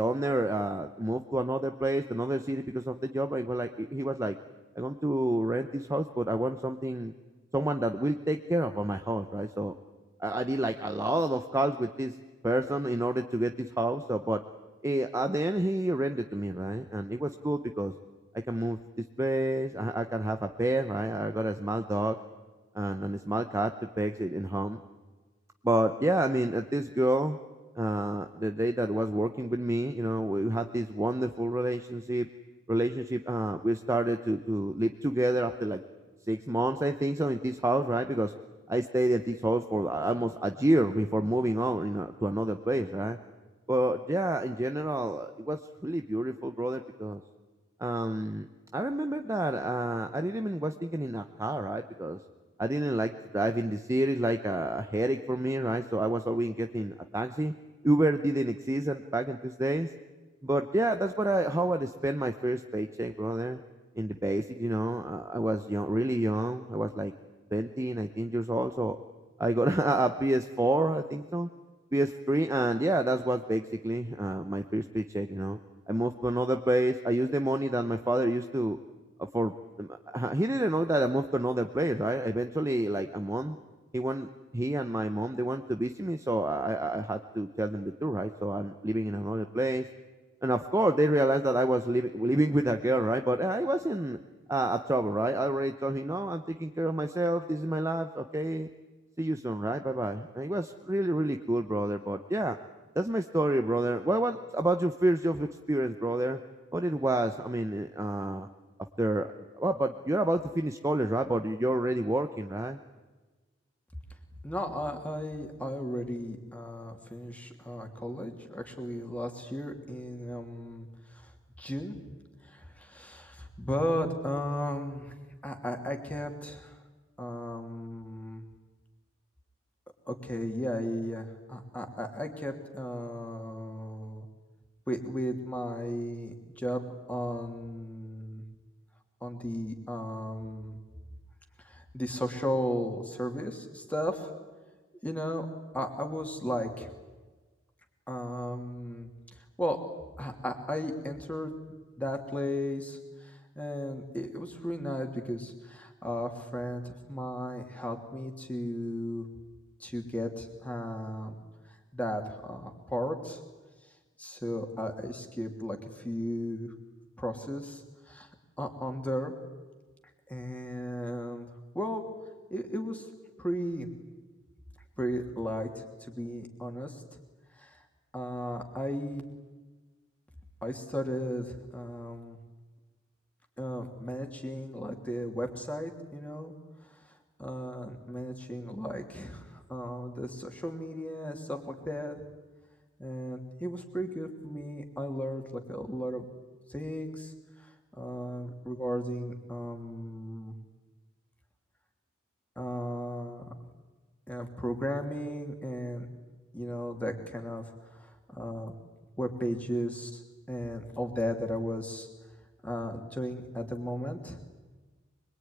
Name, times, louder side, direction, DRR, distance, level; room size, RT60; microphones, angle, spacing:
voice 1, 0.0-4.4 4.8-7.1 7.5-9.7 10.2-12.1 12.4-14.4 14.8-17.9 18.5-18.8 19.2-22.2 22.7-24.8 25.6-27.4 27.8-32.3 32.7-35.8 36.3-38.3 38.7-43.2 43.7-47.2 47.8-48.4 48.7-52.2 52.6-57.5 57.8-59.9 60.4-63.6 64.0-67.1 67.5-69.0 69.4-71.5 71.9-75.6 75.9-78.8 79.3-79.5 79.8-83.6 83.9-84.3 84.5-89.9 90.4-94.2 94.5-98.7 99.2-102.6 102.9-106.4 106.7-108.5 109.0-109.3 109.6-112.8, right 1 dB, 15° right, 6 dB, 0.8 m, -29 dB
voice 2, 114.4-121.3 121.6-122.0 122.4-125.1 125.4-126.8 127.2-128.5 130.1-134.3 134.9-136.8 137.1-138.4 139.2-140.8 141.6-144.3 145.0-145.5 145.7-146.9 148.1-149.1 149.6-149.8 150.2-151.5 152.0-159.3 159.8-161.4 161.9-163.4 164.2-166.7 167.2-168.3 168.6-169.3 170.3-171.5 171.7-172.0 172.5-173.1 173.4-173.9 175.0-177.0 177.6-177.8 178.1-179.2 180.6-182.4 183.6-186.5 187.4-192.2 193.0-196.2 196.7-197.3 197.6-197.7 198.0-200.5 202.6-203.5 204.3-206.1 206.5-208.8 209.2-210.2 210.5-212.1 212.6-214.4, equal, 5° left, 4 dB, 3.0 m, -35 dB
25.0 x 22.5 x 9.7 m, 1.2 s
head